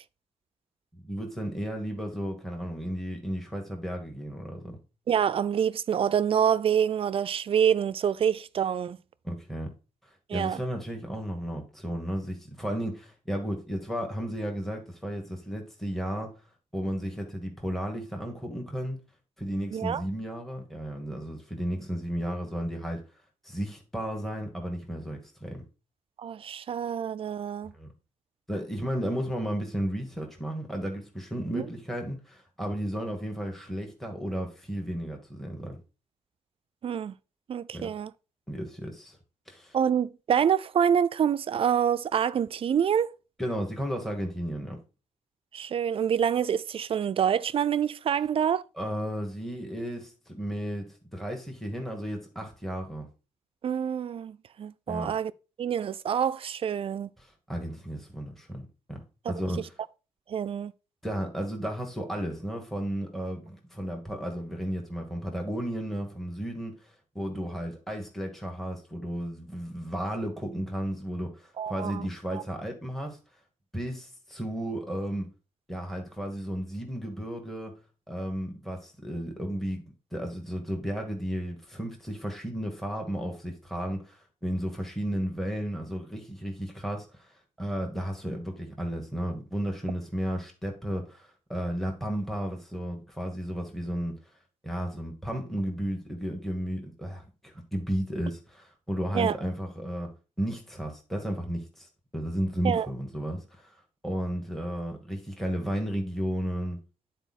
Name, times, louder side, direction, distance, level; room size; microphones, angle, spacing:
voice 1, 0.9-4.8 9.2-9.7 10.3-16.4 16.7-19.0 19.4-23.0 23.4-25.6 27.7-27.9 28.5-35.8 37.7-37.9 38.5-39.2 39.5-39.8 43.4-44.8 48.8-53.1 54.9-55.1 57.2-59.0 59.3-59.7 61.0-73.2 73.7-75.3 75.7-77.7 78.1-79.8 80.1-94.1 94.6-106.8, equal, ahead, 1.3 m, -33 dB
voice 2, 5.1-9.0 10.3-10.6 19.7-20.0 26.2-27.7 31.5-31.6 36.8-37.1 37.5-38.1 39.7-43.1 45.5-48.6 53.6-55.3 55.6-57.1 59.3-59.4 60.3-60.7 71.6-72.4 99.1-99.4 102.6-102.9, right 8 dB, 50° right, 0.4 m, -26 dB
9.1 x 4.3 x 4.1 m
cardioid pair, 115°, 12 cm